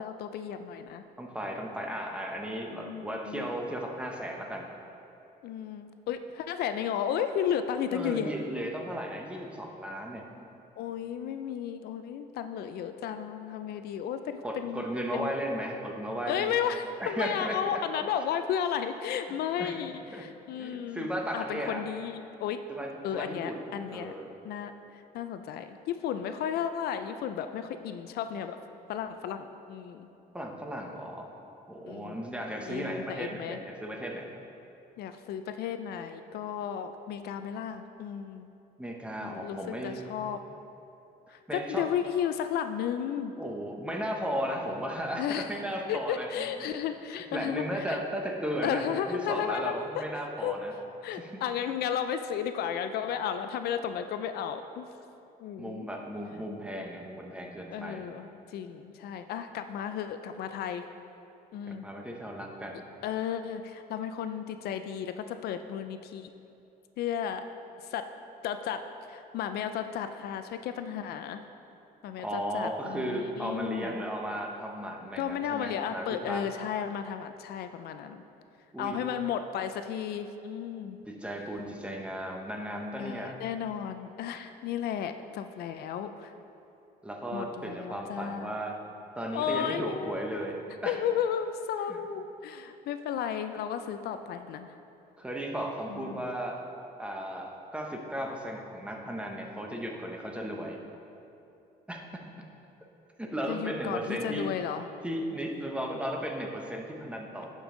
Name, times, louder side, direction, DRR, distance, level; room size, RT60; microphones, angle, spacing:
voice 1, 0.0-1.0 2.7-3.5 5.4-8.3 10.8-14.8 15.1-15.3 16.3-21.1 21.3-22.6 23.0-24.1 24.4-28.6 28.9-30.1 31.9-32.3 32.6-33.6 35.0-38.5 39.2-40.4 41.3-43.3 45.2-45.5 45.9-48.0 48.6-50.1 50.4-50.5 51.0-54.9 55.4-55.9 57.7-60.8 61.5-61.9 63.0-66.3 67.0-67.4 67.8-68.1 68.4-68.8 69.1-71.4 72.0-74.0 75.2-78.2 78.8-81.0 83.0-86.3 87.3-88.6 89.3-90.1 90.9-94.7 95.9-96.2 103.5-104.9, left 8 dB, 70° left, 9 dB, 0.4 m, -34 dB
voice 2, 1.2-4.7 7.9-10.2 14.4-16.5 17.0-18.1 19.6-19.8 20.1-20.3 20.6-21.8 22.7-24.3 30.3-31.3 31.7-34.3 38.8-40.3 41.5-41.9 43.4-46.5 47.3-50.7 51.2-51.4 55.6-58.1 61.7-62.8 72.2-76.5 78.7-79.0 81.1-83.4 87.0-88.8 89.1-91.0 91.9-92.0 95.2-96.6 97.0-100.8 101.9-102.5 103.2-104.5 105.0-107.5, equal, 5° right, 1 dB, 0.9 m, -35 dB
11.0 x 5.3 x 3.8 m, 2.8 s
cardioid pair, 110°, 17 cm